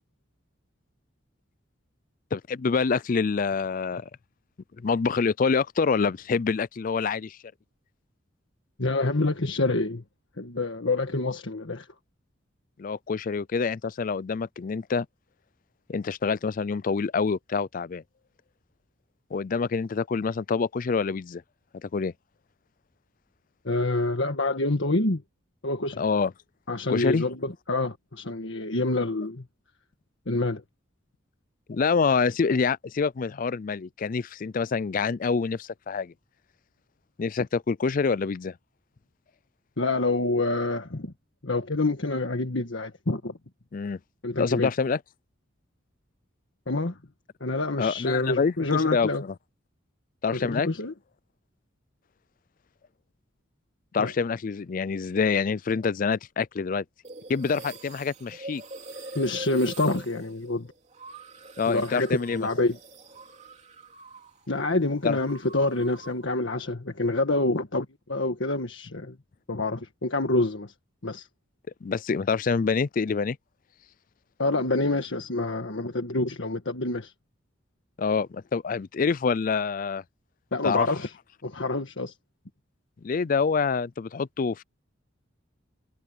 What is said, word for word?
انت بتحب بقى الاكل ال- المطبخ الايطالي اكتر ولا بتحب الاكل اللي هو العادي الشرقي؟ لا، بحب الأكل الشرقي. بحب اللي هو الأكل المصري من الآخر. اللي هو الكشري وكده. يعني انت مثلا لو قدامك ان انت انت اشتغلت مثلا يوم طويل قوي وبتاع وتعبان، وقدامك ان انت تاكل مثلا طبق كشري ولا بيتزا، هتاكل ايه؟ آه لا، بعد يوم طويل طبق كشري. اه. عشان كشري. يظبط، اه عشان ي- يملى ال- المعدة. لا، ما سيب... يع- سيبك من حوار الملي كنفس. انت مثلا جعان قوي ونفسك في حاجه، نفسك تاكل كشري ولا بيتزا؟ لا، لو آه لو كده ممكن أجيب بيتزا عادي. امم أنت انت اصلا تجيب بتعرف إيه؟ تعمل اكل؟ أنا أنا لا، اه، مش لا انا مش ماليش في مش بعمل الكشري قوي أكل أوي. بصراحه. ما بتعرفش تعمل بتحبش اكل؟ الكشري؟ بتعرفش لا. تعمل اكل إز- يعني ازاي؟ يعني افرض انت اتزنقت في اكل دلوقتي، اكيد بتعرف ح- تعمل حاجه تمشيك. مش مش طبخ يعني، مش بطبخ. اه، اللي هو بتعرف الحاجات تعمل ايه مثلا؟ العادية. لا عادي، ممكن بتعرف. أعمل فطار لنفسي، ممكن أعمل عشاء، لكن غدا وطبيخ بقى وكده مش ما بعرفش. ممكن أعمل رز مثلا بس. بس ما تعرفش تعمل بانيه، تقلي بانيه؟ اه لا، بانيه ماشي، بس ما ما بتبلوش. لو متبل ماشي. اه، ما انت بتقرف ولا ما لا، ما بتعرفش؟ بعرفش ما بعرفش اصلا. ليه؟ ده هو انت بتحطه في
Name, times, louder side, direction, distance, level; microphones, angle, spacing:
voice 1, 2.3-4.1 4.8-7.4 12.8-15.1 15.9-18.0 19.3-21.4 21.8-22.1 26.0-26.3 26.9-27.2 31.7-36.1 37.2-38.5 43.7-44.0 44.4-45.0 47.8-49.3 50.2-50.7 53.9-56.8 57.3-58.6 61.6-62.5 65.0-65.2 71.8-73.4 78.0-80.0 80.6-80.9 83.0-84.6, left 5 dB, 45° left, 0.4 m, -26 dB
voice 2, 8.8-10.0 10.4-11.9 23.6-25.2 25.6-26.0 26.7-29.4 30.3-30.6 39.8-41.1 41.4-43.4 44.2-44.7 46.7-46.9 47.4-49.2 50.3-50.9 54.0-54.1 59.1-60.7 61.7-62.8 64.5-69.2 69.5-70.7 71.0-71.3 74.4-77.1 80.5-81.1 81.4-82.1, left 2 dB, 70° left, 1.6 m, -27 dB
sound 1, 57.0-64.5 64.7-66.2, right 2 dB, 35° right, 3.0 m, -44 dB
head